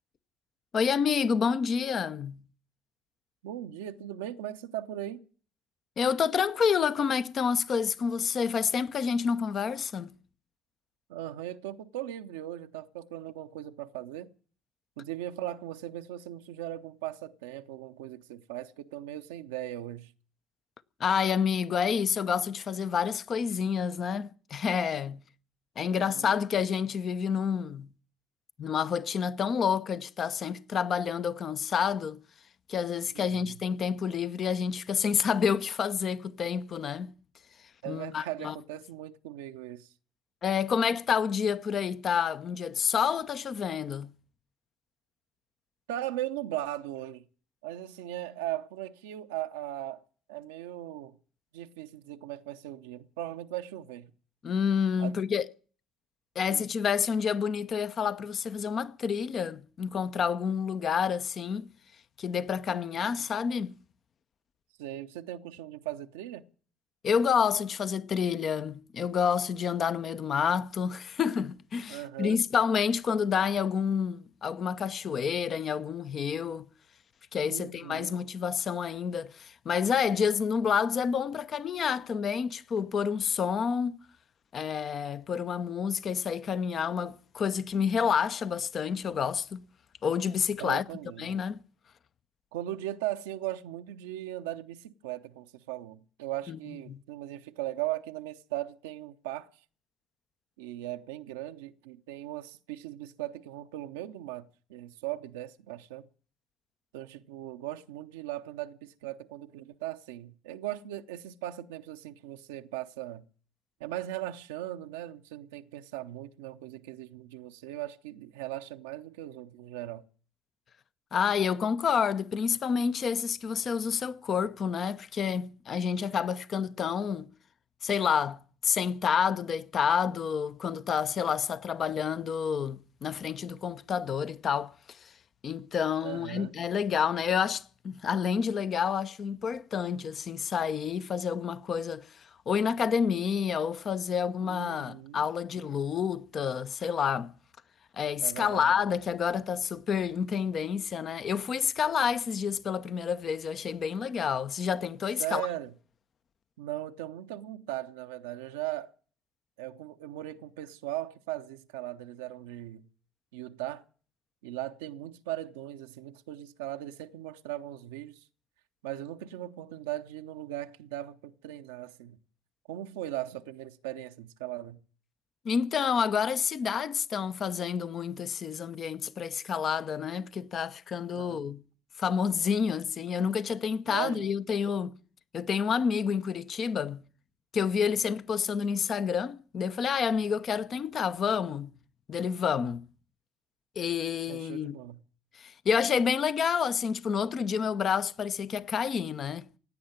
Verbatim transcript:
Oi, amigo, bom dia. Bom dia, tudo bem? Como é que você tá por aí? Eu tô tranquila, como é que estão as coisas com você? Faz tempo que a gente não conversa? Aham, eu tô, tô livre hoje, eu tava procurando alguma coisa para fazer. Inclusive, eu ia falar com você, ver se você me sugere algum passatempo, alguma coisa que você faz, porque eu tô meio sem ideia hoje. Ai, amigo, é isso, eu gosto de fazer várias coisinhas, né? É, é engraçado Uhum. que a gente vive num, numa rotina tão louca de estar sempre trabalhando ou cansado, que às vezes que a gente Uhum. tem tempo livre a gente fica sem saber o que fazer com o tempo, né? É verdade, acontece muito comigo isso. É, como é que tá o dia por aí? Tá um dia de sol ou tá chovendo? Tá meio nublado hoje, mas assim, é, a- por aqui a, a, é meio difícil dizer como é que vai ser o dia. Provavelmente vai chover. Hum, A- porque É, se tivesse um dia bonito, eu ia falar pra você fazer uma trilha, encontrar algum lugar assim que dê pra caminhar, sabe? Você você tem o costume de fazer trilha? Eu gosto de fazer trilha, eu gosto de andar no meio do mato, Aham. principalmente quando dá em algum alguma cachoeira, em algum rio, porque aí você tem mais Uhum. motivação ainda. Mas é, dias nublados é bom pra caminhar também, tipo, pôr um som, é, pôr uma música e sair caminhar, uma coisa que me relaxa bastante, eu gosto. Ou de É, eu bicicleta também, também. né? Quando o dia tá assim, eu gosto muito de andar de bicicleta, como você falou. Eu acho que o climazinho fica legal. Aqui na minha cidade tem um parque, e é bem grande, e tem umas pistas de bicicleta que vão pelo meio do mato. E aí sobe, desce, baixando. Então, tipo, eu gosto muito de ir lá para andar de bicicleta quando o clima tá assim. Eu gosto desses passatempos assim que você passa. É mais relaxando, né? Você não tem que pensar muito, não é uma coisa que exige muito de você. Eu acho que relaxa mais do que os outros no geral. Ah, eu concordo, principalmente esses que você usa o seu corpo, né? Porque a gente acaba ficando tão, sei lá, sentado, deitado, quando tá, sei lá, está trabalhando na frente do computador e tal. Então, Aham. é, é legal, né? Eu acho, além de legal, eu acho importante, assim, sair, fazer alguma coisa, ou ir na academia, ou fazer alguma Uhum. aula de luta, sei lá. É, É verdade. escalada, que agora tá super em tendência, né? Eu fui escalar esses dias pela primeira vez, eu achei bem legal. Você já tentou escalar? Sério? Não, eu tenho muita vontade, na verdade. Eu já, eu, com- eu morei com um pessoal que fazia escalada, eles eram de Utah, e lá tem muitos paredões, assim, muitas coisas de escalada, eles sempre mostravam os vídeos, mas eu nunca tive a oportunidade de ir num lugar que dava para treinar, assim. Como foi lá a sua primeira experiência de escalada? Então, agora as cidades estão fazendo muito esses ambientes para escalada, né? Porque tá Aham. ficando famosinho, assim. Eu nunca tinha tentado e É. eu tenho, eu tenho um amigo em Curitiba que eu vi ele sempre postando no Instagram. Daí eu falei, ai, amigo, eu quero tentar, vamos? Dele, vamos. É show de E bola. E eu achei bem legal, assim, tipo, no outro dia meu braço parecia que ia cair, né?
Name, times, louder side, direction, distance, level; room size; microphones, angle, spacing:
voice 1, 0.7-2.4 6.0-10.1 21.0-25.2 25.8-27.9 28.6-32.2 32.7-37.1 37.9-38.5 40.4-44.1 54.4-55.5 56.3-61.7 62.2-63.7 67.0-76.7 77.3-84.0 84.5-89.6 90.0-90.8 91.2-91.6 96.5-96.6 96.9-97.0 121.1-127.3 127.8-135.1 135.4-147.3 147.9-155.5 175.4-181.6 182.0-185.0 185.3-187.0 187.5-191.7 192.1-192.9 193.8-194.7 195.3-199.5, left 7 dB, 45° left, 0.8 m, -29 dB
voice 2, 3.4-5.2 11.1-14.3 15.0-20.1 25.9-26.4 33.1-33.5 37.8-39.9 45.9-47.2 47.6-50.0 50.3-51.2 51.5-54.1 55.0-55.1 56.5-56.7 62.7-63.1 64.8-66.4 71.9-72.4 77.5-78.2 90.6-91.4 92.5-99.5 100.6-106.1 106.9-113.2 113.8-120.0 136.0-136.5 144.4-145.3 148.2-148.7 155.2-155.7 156.6-158.9 159.6-162.9 163.3-163.8 164.4-168.2 168.8-172.2 172.7-174.8 181.1-181.5 183.9-184.3 194.3-195.0, right 14 dB, 75° right, 0.7 m, -38 dB
17.0 x 9.4 x 8.8 m
figure-of-eight pair, 50°, 0 cm